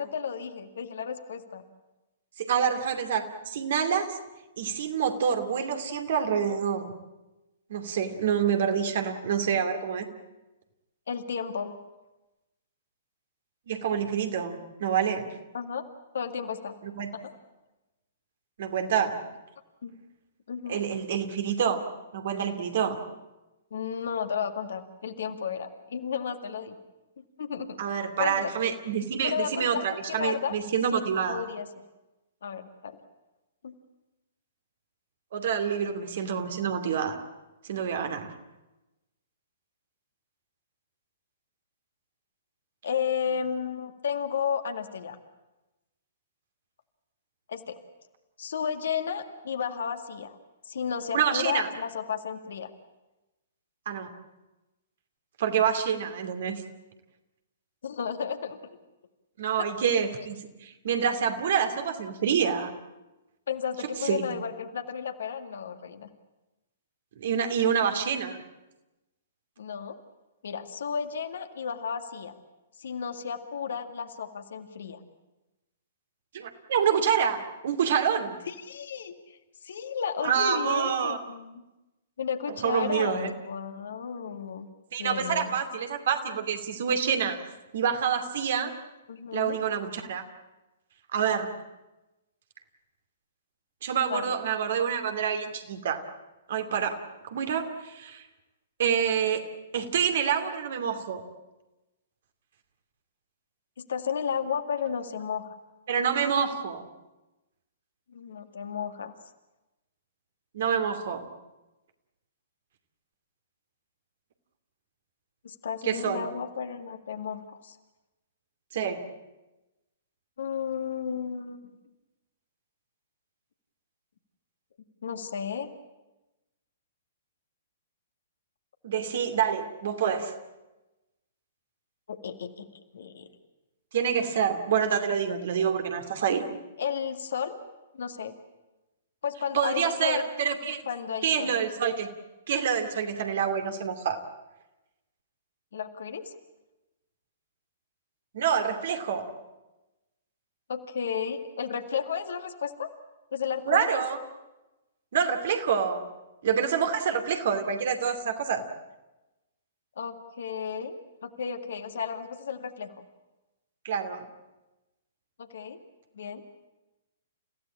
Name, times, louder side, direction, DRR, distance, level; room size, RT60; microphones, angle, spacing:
voice 1, 0.0-1.6 6.4-6.6 11.1-11.7 15.5-15.8 16.1-16.8 17.1-17.3 19.8-20.0 20.5-20.8 23.7-26.8 27.2-27.8 28.2-28.5 29.2-30.5 30.9-31.7 32.4-33.0 33.6-33.8 42.8-45.2 47.5-47.8 48.4-50.4 50.7-52.7 57.8-58.6 59.6-59.7 63.5-66.1 69.6-70.0 70.4-72.4 72.8-75.0 78.5-79.1 79.6-81.6 82.2-84.7 85.0-85.6 89.1-89.6 94.1-94.4 103.8-105.5 108.1-109.1 115.4-117.8 120.4-121.7 125.0-125.7 132.1-132.7 132.9-133.3 136.8-137.6 137.9-138.4 139.2-140.2 140.9-141.5 145.7-146.3 150.7-152.9 153.3-154.0 160.0-160.9 161.2-162.9 165.4-165.8 166.1-166.4, left 7 dB, 60° left, 6 dB, 2.0 m, -33 dB
voice 2, 2.4-4.2 4.6-6.9 7.7-10.1 13.7-15.3 16.9-17.1 18.6-19.2 20.7-21.8 22.1-23.0 27.8-31.4 35.3-37.2 37.6-38.3 51.1-51.7 53.9-54.1 55.4-56.6 59.4-60.4 60.6-62.7 64.0-64.3 67.2-68.4 76.3-78.4 80.2-81.2 82.6-83.3 84.9-87.4 87.7-88.7 89.3-90.2 91.1-91.5 93.8-96.0 96.5-98.2 98.8-99.4 99.7-101.2 105.9-106.9 110.5-111.2 115.8-116.3 118.7-119.0 128.8-130.3 133.9-136.5 139.5-140.8 141.2-142.1 142.5-144.2 148.3-149.3 153.7-154.2 155.1-156.0 156.4-158.6 163.8-164.2, right 7 dB, 55° right, 6 dB, 2.6 m, -27 dB
30.0 x 16.0 x 8.7 m, 1.0 s
figure-of-eight pair, 115°, 0 cm